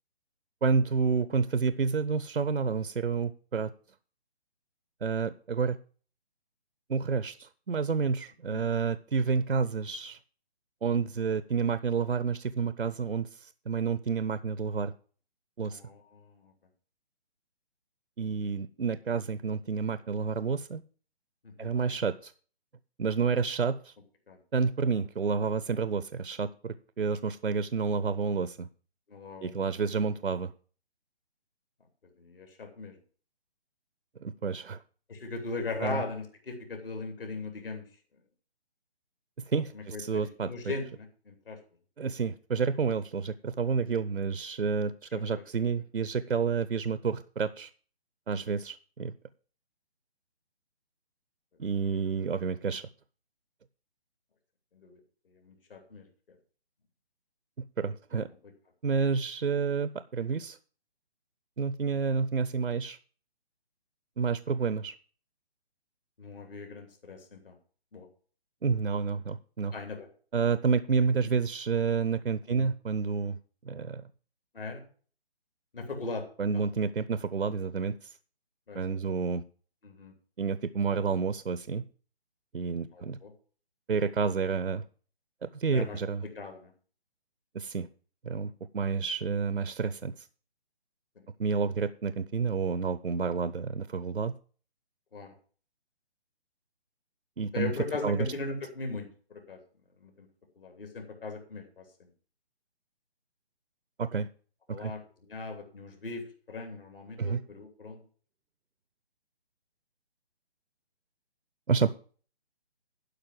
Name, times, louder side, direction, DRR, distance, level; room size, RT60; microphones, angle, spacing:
voice 1, 0.6-3.7 5.0-5.8 6.9-10.2 10.8-14.9 15.6-15.8 18.2-20.8 21.6-22.3 23.0-23.9 24.5-28.7 29.4-30.5 34.2-34.8 35.8-36.0 39.5-40.7 42.0-47.7 48.3-49.1 51.6-52.9 57.8-58.3 58.8-60.6 61.6-63.0 64.2-64.9 68.6-69.7 70.3-73.4 73.6-74.0 76.4-78.1 78.7-79.4 80.4-81.8 82.5-83.2 83.9-84.8 85.4-86.2 87.5-87.9 88.2-90.3 91.4-94.3 97.4-97.7 98.0-98.3 104.0-104.3 104.7-104.9 107.2-107.4 111.7-112.0, right 5 dB, 80° right, 14 dB, 0.7 m, -29 dB
voice 2, 15.6-16.5 21.4-21.7 24.3-24.4 29.1-29.7 32.2-33.0 35.1-37.8 39.5-41.6 45.1-45.4 54.8-55.0 55.4-56.0 66.2-67.5 67.9-68.1 69.7-70.1 72.5-72.6 74.5-74.8 75.7-76.2 76.5-76.6 78.7-79.0 79.8-80.1 82.9-83.3 85.7-86.0 86.3-86.7 95.1-95.3 97.5-99.6 100.0-100.3 100.6-101.8 104.7-105.0 105.3-106.2 106.5-108.0, left 3 dB, 60° left, 5 dB, 3.0 m, -39 dB
12.0 x 5.2 x 7.6 m, 0.42 s
figure-of-eight pair, 140°, 32 cm